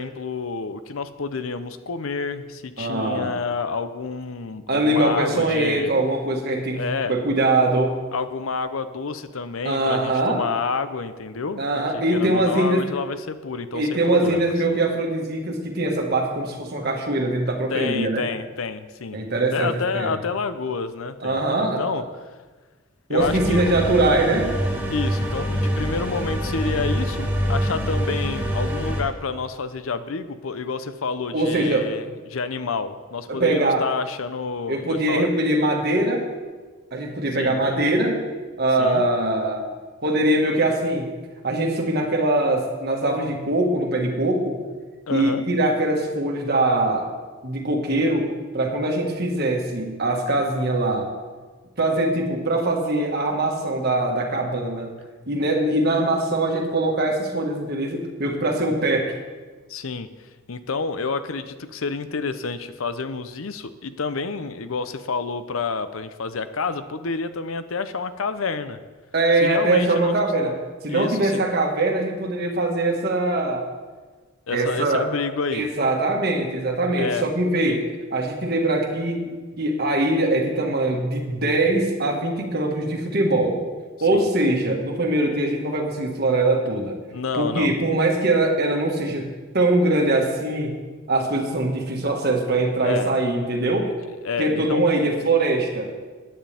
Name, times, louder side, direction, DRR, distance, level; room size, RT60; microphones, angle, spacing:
voice 1, 0.0-5.9 6.7-7.2 8.1-11.6 11.9-14.5 17.7-19.2 19.5-22.0 23.1-23.8 24.9-35.3 37.4-37.6 38.8-39.0 45.1-45.4 59.7-60.1 60.5-68.8 69.4-70.2 70.9-71.4 74.5-75.7 77.0-77.3 77.6-77.8 84.1-84.3 87.1-87.7 92.8-93.1 94.2-94.8, left 4 dB, 85° left, 12 dB, 0.7 m, -29 dB
voice 2, 2.8-3.3 4.7-8.0 9.7-10.4 11.6-12.8 13.7-18.3 19.1-20.2 21.2-22.0 23.1-24.5 31.3-31.9 33.4-33.8 34.7-36.3 36.9-38.3 38.6-39.7 40.0-41.1 41.4-44.6 45.1-47.1 47.4-48.3 48.5-51.1 51.8-54.9 55.3-59.1 69.1-70.5 70.8-73.7 74.5-75.1 75.5-77.8 78.1-79.3 79.6-83.6 84.0-87.0 87.3-89.3 89.5-90.7 91.1-93.9 94.4-95.9, right 2 dB, 50° right, 1 dB, 1.7 m, -22 dB
sound 1, 23.2-29.0, equal, 10° right, 1.8 m, -25 dB
16.0 x 10.0 x 3.5 m, 1.4 s
head